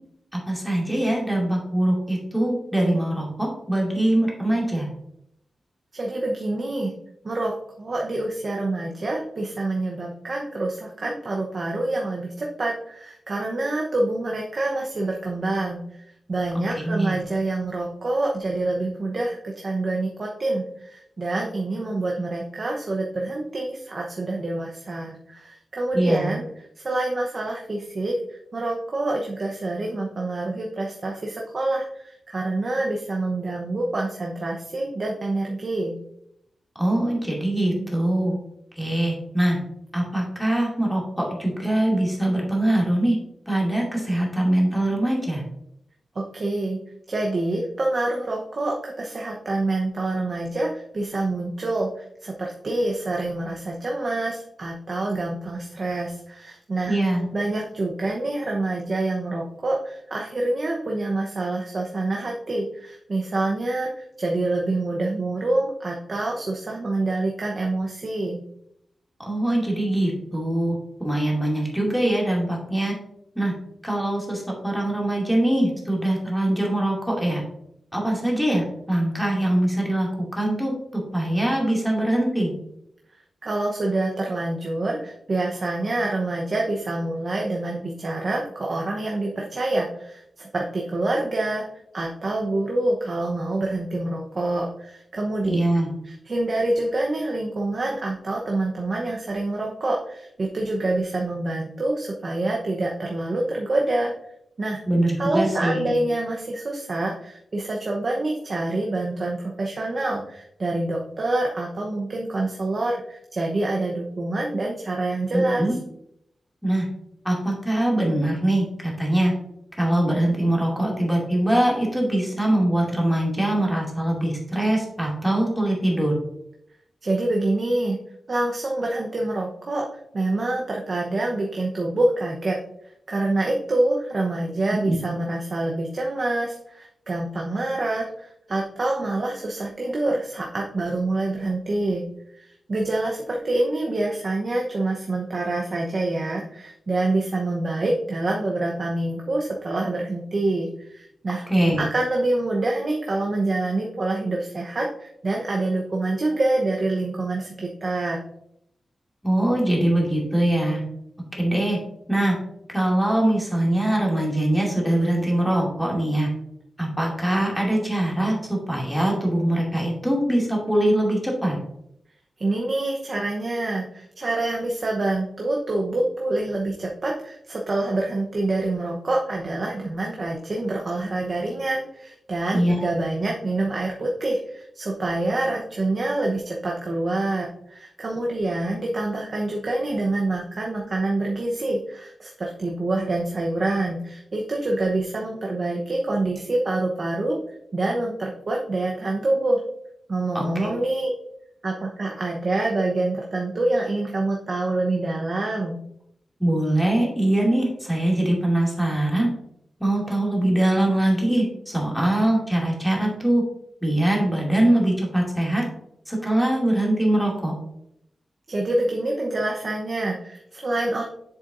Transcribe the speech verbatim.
Apa saja ya dampak buruk itu dari merokok bagi remaja? Jadi begini, merokok di usia remaja bisa menyebabkan kerusakan paru-paru yang lebih cepat karena tubuh mereka masih berkembang. Banyak Oke, remaja yang merokok jadi lebih mudah kecanduan nikotin, dan ini membuat mereka sulit berhenti saat sudah dewasa. iya. Kemudian, selain masalah fisik, merokok juga sering mempengaruhi prestasi sekolah karena bisa mengganggu konsentrasi dan energi. Oh, jadi gitu. Oke. Nah, apakah merokok juga bisa berpengaruh nih pada kesehatan mental remaja? Oke, jadi pengaruh rokok ke kesehatan mental remaja bisa muncul seperti sering merasa cemas atau gampang stres. Nah, Iya. banyak juga nih remaja yang merokok akhirnya punya masalah suasana hati. Misalnya jadi lebih mudah murung atau susah mengendalikan emosi. Oh, jadi gitu. Lumayan banyak juga ya dampaknya. Nah, kalau seseorang remaja nih sudah terlanjur merokok ya, apa saja ya langkah yang bisa dilakukan tuh supaya bisa berhenti? Kalau sudah terlanjur, biasanya remaja bisa mulai dengan bicara ke orang yang dipercaya, seperti keluarga atau guru kalau mau berhenti merokok. Kemudian, Iya. hindari juga nih lingkungan atau teman-teman yang sering merokok. Itu juga bisa membantu supaya tidak terlalu tergoda. Nah, Bener kalau juga sih. seandainya masih susah, bisa coba nih cari bantuan profesional dari dokter atau mungkin konselor jadi ada dukungan dan cara yang Mhm. jelas. Nah, apakah benar nih katanya kalau berhenti merokok tiba-tiba itu bisa membuat remaja merasa lebih stres atau sulit tidur? Jadi begini, langsung berhenti merokok memang terkadang bikin tubuh kaget. Karena itu, remaja Mhm. bisa merasa lebih cemas, gampang marah, atau malah susah tidur saat baru mulai berhenti. Gejala seperti ini biasanya cuma sementara saja ya, dan bisa membaik dalam beberapa minggu setelah berhenti. Nah, Oke. akan lebih mudah nih kalau menjalani pola hidup sehat dan ada dukungan juga dari lingkungan sekitar. Oh, jadi begitu ya. Oke deh. Nah, kalau misalnya remajanya sudah berhenti merokok nih ya, apakah ada cara supaya tubuh mereka itu bisa pulih lebih cepat? Ini nih caranya. Cara yang bisa bantu tubuh pulih lebih cepat setelah berhenti dari merokok adalah dengan rajin berolahraga ringan dan Iya. juga banyak minum air putih supaya racunnya lebih cepat keluar. Kemudian ditambahkan juga nih dengan makan makanan bergizi seperti buah dan sayuran. Itu juga bisa memperbaiki kondisi paru-paru dan memperkuat daya tahan tubuh. Oke. Ngomong-ngomong nih, apakah ada bagian tertentu yang ingin kamu tahu lebih dalam? Boleh, iya nih, saya jadi penasaran. Mau tahu lebih dalam lagi soal cara-cara tuh biar badan lebih cepat sehat setelah berhenti merokok. Jadi begini penjelasannya, selain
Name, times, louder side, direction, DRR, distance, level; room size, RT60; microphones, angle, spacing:
voice 1, 0.3-4.9 16.8-17.1 25.9-26.3 36.8-38.3 38.8-39.6 39.9-43.2 43.5-45.4 56.9-57.3 69.3-72.9 73.3-73.5 73.8-77.4 77.9-82.5 95.4-95.9 104.9-105.9 115.3-115.8 116.6-116.9 117.2-119.3 119.8-126.1 134.9-135.0 151.5-151.8 159.2-160.8 161.4-161.8 162.1-162.4 162.7-166.3 166.8-171.6 182.5-182.8 200.3-200.8 206.4-209.3 209.8-213.4 213.8-215.6 216.1-217.5, right 1 dB, ahead, -3 dB, 2.4 m, -22 dB
voice 2, 5.9-6.9 7.2-15.8 16.3-26.4 26.8-36.0 37.7-37.9 46.1-46.8 47.1-51.9 52.2-57.0 57.3-68.4 83.4-91.6 91.9-95.6 96.0-104.1 104.6-104.8 105.2-115.7 127.0-128.0 128.3-129.9 130.1-132.6 133.1-142.0 142.4-151.4 151.8-158.2 172.4-197.4 197.7-199.6 200.1-201.1 201.6-205.8 218.5-221.0, right 2 dB, 45° right, -1 dB, 0.9 m, -26 dB
8.3 x 6.8 x 2.6 m, 0.77 s
wide cardioid pair, 130°, 0 cm